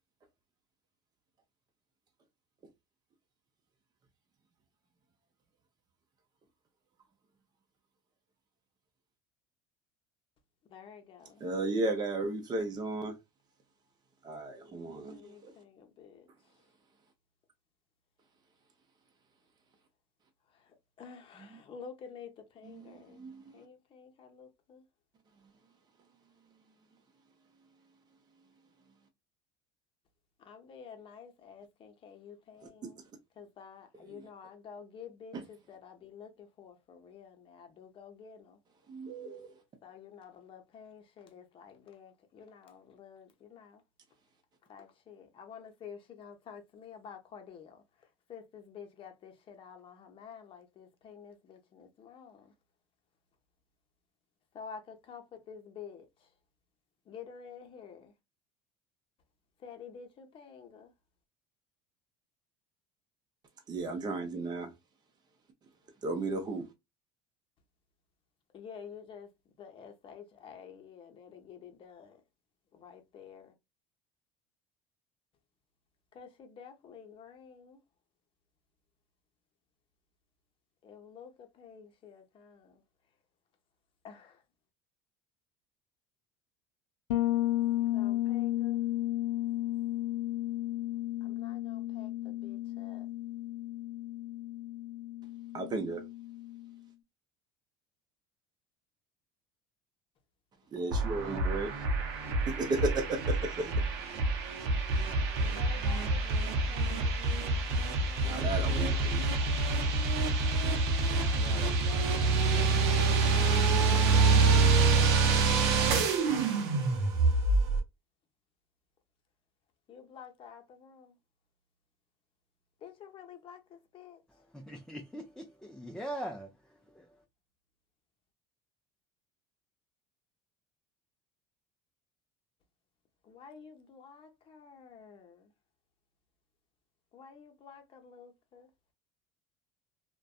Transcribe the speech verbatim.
There we go. Uh, yeah, I got replays on. Alright, hold on. Anything a bit. Uh, Luca needs the pinger. Can you ping her, Luca? I'm being nice asking, can you ping? Because I, you know, I go get bitches that I be looking for for real now. I do go get them. So, you know, the little ping shit is like being, you know, little, you know, type shit. I want to see if she gonna talk to me about Cordell. Since this bitch got this shit all on her mind like this, ping this bitch in this room. So I could comfort this bitch. Get her in here. Teddy, did you ping her? Yeah, I'm trying to now. Throw me the hoop. Yeah, you just, the S H A, yeah, that'll get it done. Right there. Because she definitely green. If Luca pings, she'll come. I think that. Yeah, she was in red. Nah, that don't work. You blocked her out the room. Did you really block this bitch? Yeah. Why you block her? Why you block her, Luca?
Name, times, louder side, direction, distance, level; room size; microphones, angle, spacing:
voice 1, 10.7-11.3 15.2-15.4 16.0-16.1 21.0-22.3 22.6-23.0 23.6-24.8 30.5-32.8 33.4-35.3 35.7-36.3 36.6-38.4 39.8-42.1 42.4-43.2 43.5-43.7 44.7-47.7 48.3-52.3 54.6-54.8 55.1-55.2 55.5-56.0 57.1-58.0 59.6-60.7 68.5-69.3 69.6-72.1 72.8-73.4 76.2-77.8 80.9-81.3 81.6-82.2 84.0-84.2 87.9-88.7 91.4-92.1 92.4-93.0 105.4-106.9 107.3-107.5 113.8-114.8 116.7-117.0 119.9-121.0 122.8-123.6 123.9-124.2 133.3-135.3 137.1-138.6, left 7 dB, 45° left, 0.7 m, -49 dB
voice 2, 11.4-13.2 14.2-15.5 21.3-21.6 22.6-23.6 32.6-32.9 33.9-34.2 35.3-35.5 38.9-39.6 63.7-64.7 66.0-66.7 95.5-96.0 100.7-101.7 102.5-103.9 108.2-109.3, right 2 dB, 30° right, 0.7 m, -35 dB
Bass guitar, 87.1-96.8, left 15 dB, 85° left, 0.4 m, -33 dB
sound 1, 100.9-117.8, right 3 dB, 85° right, 0.6 m, -27 dB
voice 3, 111.3-113.5 124.5-126.5 126.9-127.1, right 1 dB, 5° left, 0.5 m, -43 dB
2.5 x 2.2 x 2.3 m
supercardioid pair, 95°, 13 cm